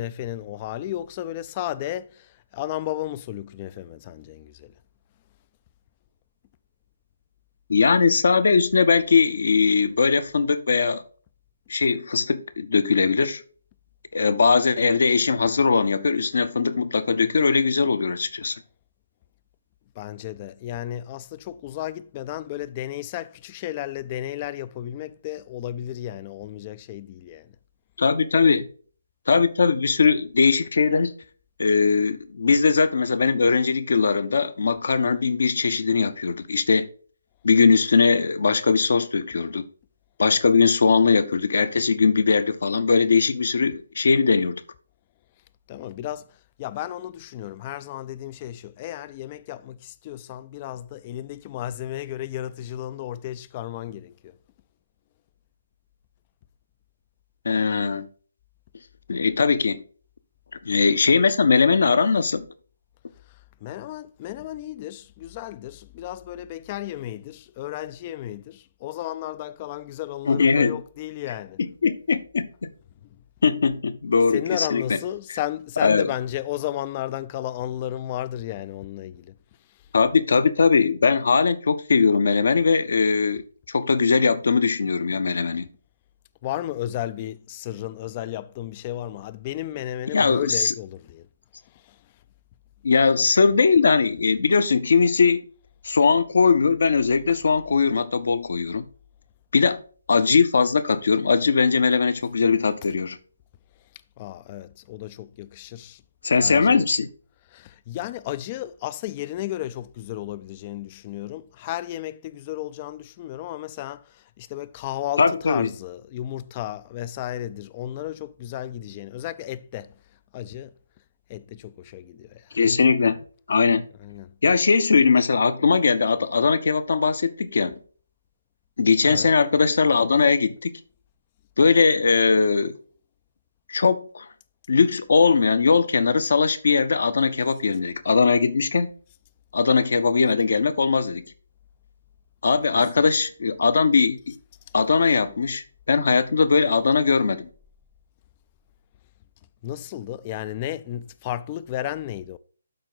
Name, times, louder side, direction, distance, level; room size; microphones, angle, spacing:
voice 1, 0.0-4.7 20.0-27.6 45.7-54.4 63.6-71.6 73.1-73.2 74.3-79.4 86.4-91.3 91.7-92.0 104.2-106.0 106.4-106.9 107.5-120.0 120.3-120.7 121.3-122.6 124.0-124.4 129.0-129.3 142.7-142.8 149.6-152.4, left 13 dB, 25° left, 0.4 m, -33 dB
voice 2, 7.7-11.0 11.7-13.4 14.1-18.5 28.0-28.7 29.3-31.1 31.6-36.9 37.4-39.6 40.2-44.6 57.4-58.1 59.1-59.8 60.6-62.5 70.3-70.8 71.8-72.7 73.4-75.0 75.8-76.1 79.9-85.7 90.1-90.7 92.8-95.4 95.8-98.8 99.5-99.8 100.1-103.2 106.2-107.1 115.2-115.7 122.5-123.9 124.4-127.8 128.8-130.7 131.6-132.7 133.7-134.3 134.7-138.9 139.5-141.2 142.4-144.4 144.7-147.5, left 5 dB, 55° left, 0.7 m, -20 dB
12.0 x 4.4 x 3.8 m
figure-of-eight pair, 145°, 0 cm